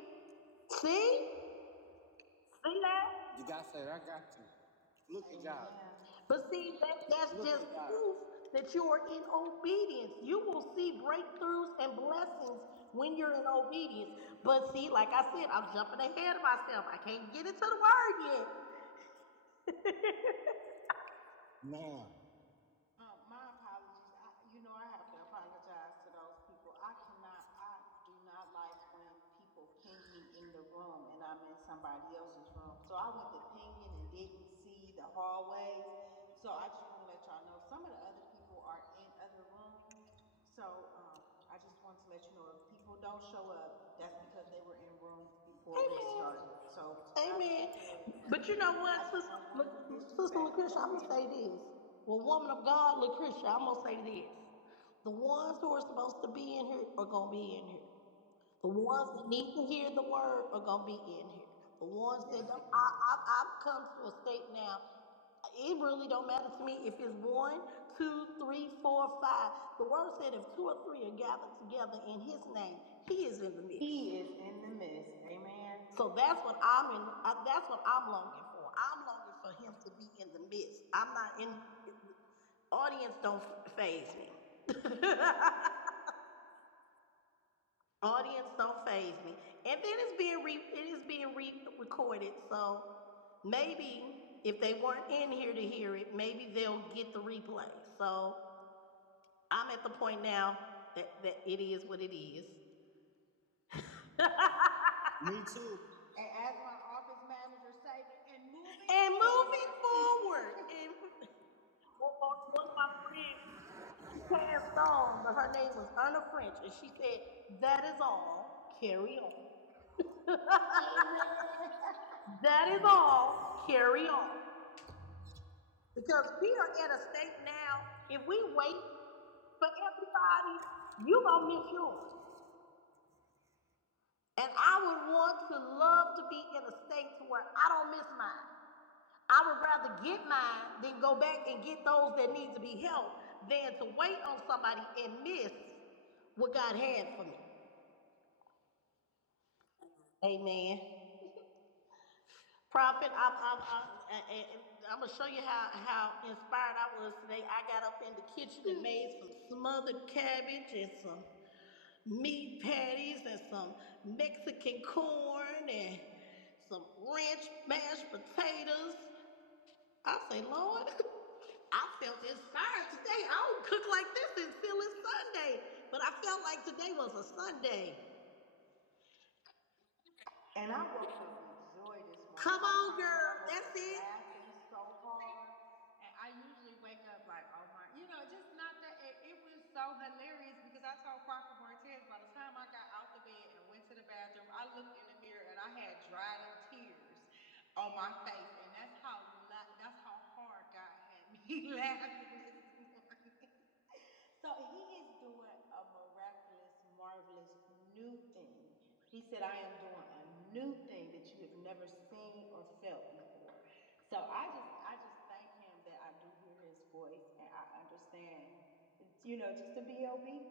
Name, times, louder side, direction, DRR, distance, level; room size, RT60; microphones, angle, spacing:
voice 1, 0.7-1.2 2.6-3.1 6.3-7.6 7.9-8.1 8.5-12.6 12.9-18.5 19.7-20.6 45.7-46.3 47.2-48.0 48.2-49.2 49.5-51.6 52.1-54.3 55.0-57.8 58.6-61.5 61.8-64.8 65.5-67.6 67.9-69.5 69.8-72.8 73.1-73.8 75.9-81.6 82.7-84.3 84.7-85.7 88.0-92.8 93.4-94.1 94.4-98.3 99.5-100.6 101.0-102.4 103.7-105.2 108.7-110.9 112.0-113.4 114.3-117.2 117.5-118.5 118.8-119.3 120.3-121.0 122.4-124.3 126.0-128.8 129.6-130.6 131.0-132.1 134.4-138.4 139.3-143.1 143.4-145.5 146.4-147.4 150.2-150.8 151.2-151.3 152.3-152.4 152.7-161.2 162.1-166.0 166.7-168.9 170.0-171.1 171.5-175.6 175.9-178.0 182.4-184.0, left 6 dB, 75° left, 11 dB, 0.6 m, -35 dB
voice 2, 3.4-4.5 5.1-5.7 7.3-8.0 14.2-14.4 21.6-22.1 29.9-30.5 105.2-105.8 111.8-112.1 112.6-115.6 119.7-120.0 122.8-123.0 124.9-125.3 127.7-127.9 130.9-131.1, right 2 dB, 15° right, 9 dB, 0.4 m, -50 dB
voice 3, 5.2-6.0 7.9-8.0 23.0-35.9 36.4-40.0 40.5-43.7 44.0-48.3 48.9-51.1 62.2-62.8 73.8-75.9 106.2-110.1 110.4-110.7 120.7-122.6 180.3-185.5 186.0-203.0 203.9-208.7 209.1-218.6 219.0-220.4, right 2 dB, 80° right, 1 dB, 1.4 m, -49 dB
14.0 x 9.5 x 9.0 m, 2.8 s
head